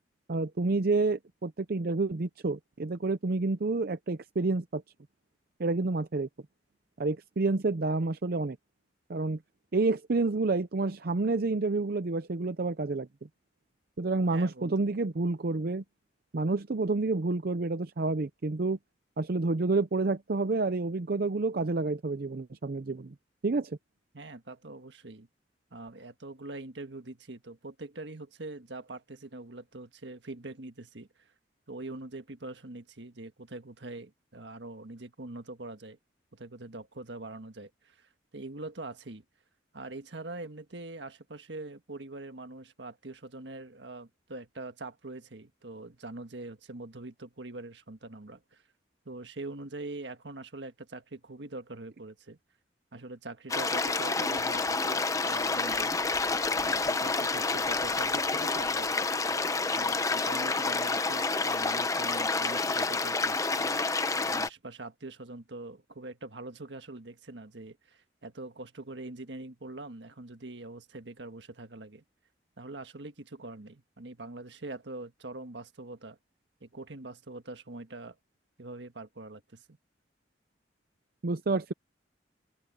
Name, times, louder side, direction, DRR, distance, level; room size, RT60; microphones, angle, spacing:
voice 1, 0.3-4.8 5.6-6.3 7.0-8.6 9.1-9.4 9.7-13.1 14.0-15.8 16.3-18.8 19.2-23.1 23.4-23.8 81.2-81.7, right 3 dB, 55° right, 0.6 m, -29 dB
voice 2, 14.3-14.7 24.1-25.3 25.7-31.1 31.7-36.0 36.3-39.2 39.7-48.6 49.1-52.4 52.9-56.0 56.6-59.1 59.7-63.8 64.3-72.0 72.6-76.2 76.6-78.2 78.6-79.8, right 2 dB, 75° right, 1.6 m, -43 dB
sound 1, 53.5-64.5, left 3 dB, 20° left, 0.8 m, -29 dB
open air
head